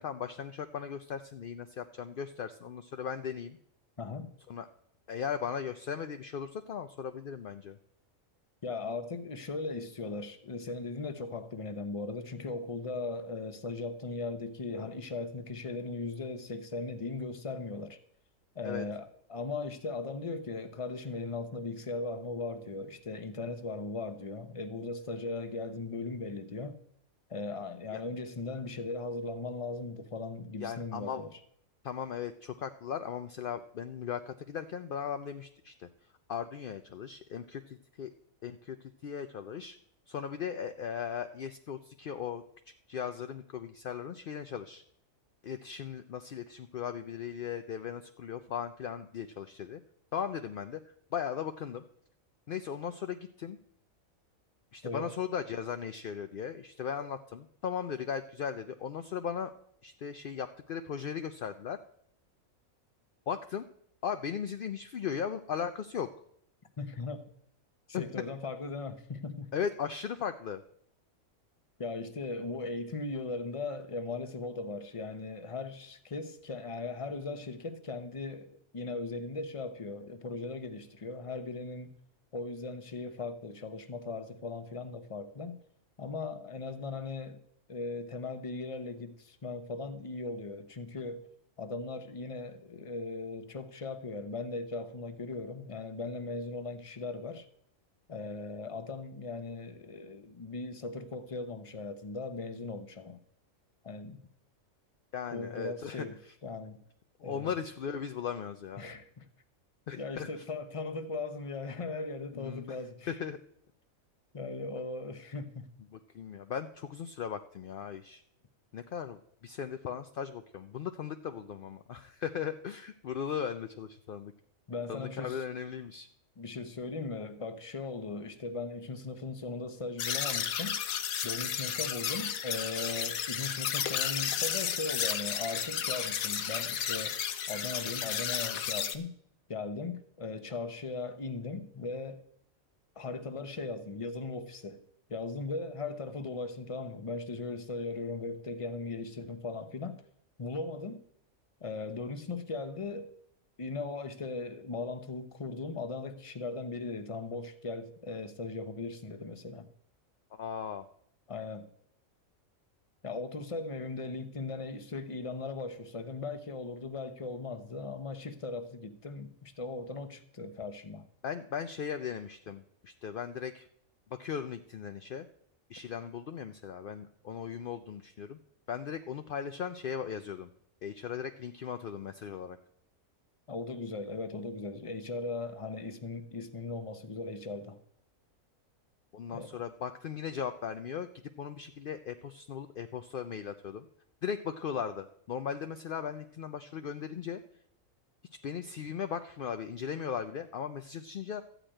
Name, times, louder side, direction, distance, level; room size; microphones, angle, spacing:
voice 1, 0.0-3.6 4.5-4.7 5.1-7.8 18.6-18.8 27.9-28.0 30.6-31.2 31.8-35.9 36.3-38.1 38.4-39.8 40.1-42.4 42.9-44.8 45.4-49.8 50.1-50.8 51.1-51.8 52.5-53.6 54.7-59.5 59.8-61.8 63.3-63.7 64.0-66.1 67.9-68.2 69.5-70.6 105.1-106.3 107.2-108.8 109.9-110.4 112.3-112.8 113.1-113.4 115.9-118.2 118.7-124.3 124.9-126.1 160.3-160.9 171.2-173.7 174.1-175.3 175.7-178.4 178.7-180.5 180.8-182.6 189.1-191.1 191.4-193.9 194.2-197.4 198.4-201.4, left 8 dB, 60° left, 0.6 m, -37 dB
voice 2, 4.0-4.3 8.6-18.0 18.5-26.8 27.3-31.3 54.8-55.1 57.0-57.1 66.8-67.2 67.9-69.5 71.8-81.9 82.3-85.6 86.0-87.4 87.7-91.3 91.6-97.4 98.1-103.2 103.8-104.2 105.3-106.1 106.4-106.8 107.2-107.5 108.8-109.3 110.0-113.2 114.3-115.7 124.7-125.4 126.4-130.8 131.2-137.2 137.5-139.1 139.5-142.2 143.0-144.8 145.1-150.0 150.4-151.0 151.6-153.1 153.6-159.7 161.3-161.7 163.0-171.1 183.5-187.8 189.3-189.6, left 3 dB, 30° left, 0.8 m, -38 dB
sound 1, 130.0-138.9, left 9 dB, 85° left, 1.2 m, -33 dB
13.5 x 5.0 x 8.8 m
omnidirectional pair, 1.4 m